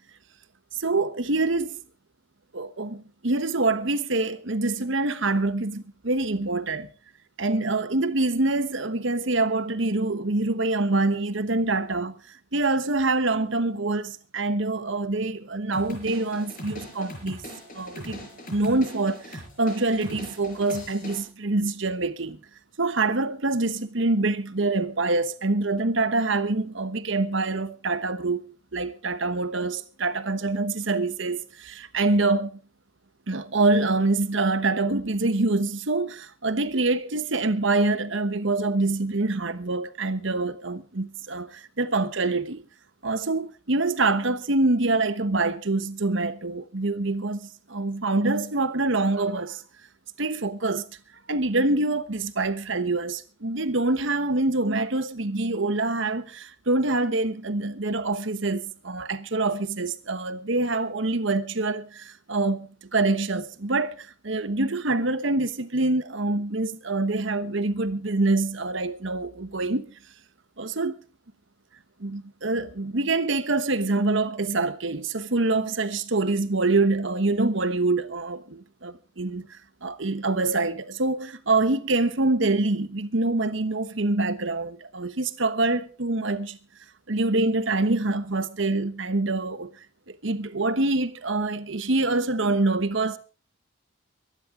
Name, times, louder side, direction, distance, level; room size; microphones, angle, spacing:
voice 1, 0.8-1.8 2.5-6.9 7.4-12.2 12.5-17.5 17.7-18.2 18.5-22.4 22.8-32.6 33.3-42.6 43.0-49.6 50.2-50.9 51.3-69.9 70.6-71.0 72.0-86.6 87.1-89.7 90.1-93.2, right 2 dB, 60° right, 1.2 m, -25 dB
sound 1, 15.7-21.2, left 1 dB, 40° left, 5.9 m, -41 dB
23.5 x 11.5 x 3.8 m
head